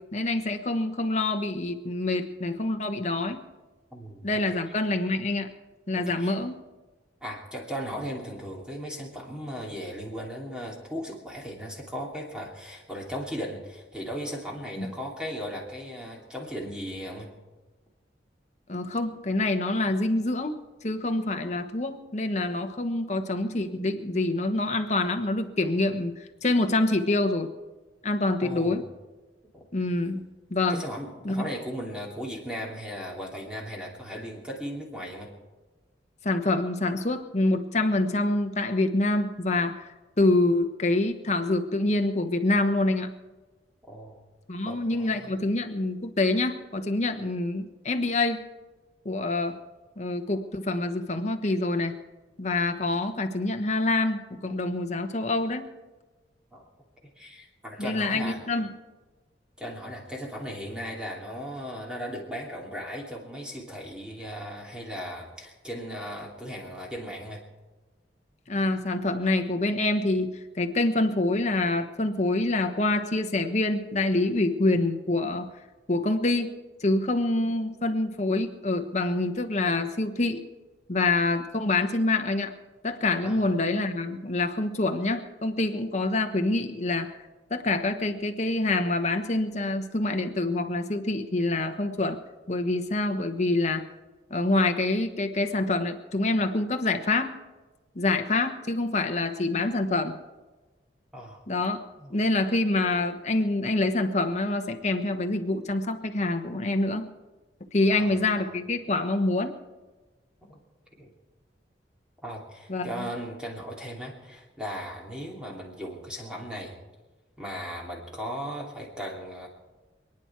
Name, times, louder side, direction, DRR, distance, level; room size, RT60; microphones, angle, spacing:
voice 1, 0.1-3.4 4.2-5.5 5.9-6.6 14.8-14.9 18.7-27.5 28.0-28.8 29.7-30.2 30.5-30.8 31.2-31.4 36.2-43.1 44.5-48.4 49.0-49.6 50.0-52.0 52.4-55.7 57.8-58.7 68.5-75.5 75.9-76.5 76.8-80.4 80.9-82.5 82.8-87.2 87.5-92.2 92.5-93.8 94.3-97.3 97.9-100.1 101.5-101.8 102.1-107.1 107.7-109.5 112.7-113.1, left 2 dB, 40° left, 6 dB, 1.2 m, -26 dB
voice 2, 3.9-4.6 5.9-6.3 7.2-17.3 28.4-28.8 29.5-29.6 30.7-35.3 43.9-44.2 44.6-45.4 56.5-56.6 57.2-58.4 59.6-67.4 83.2-83.5 101.1-101.4 102.0-102.1 107.9-108.2 110.5-110.6 111.0-111.1 112.2-116.7 117.4-119.5, equal, 5° right, -2 dB, 2.9 m, -37 dB
27.5 x 9.9 x 4.6 m, 1.2 s
head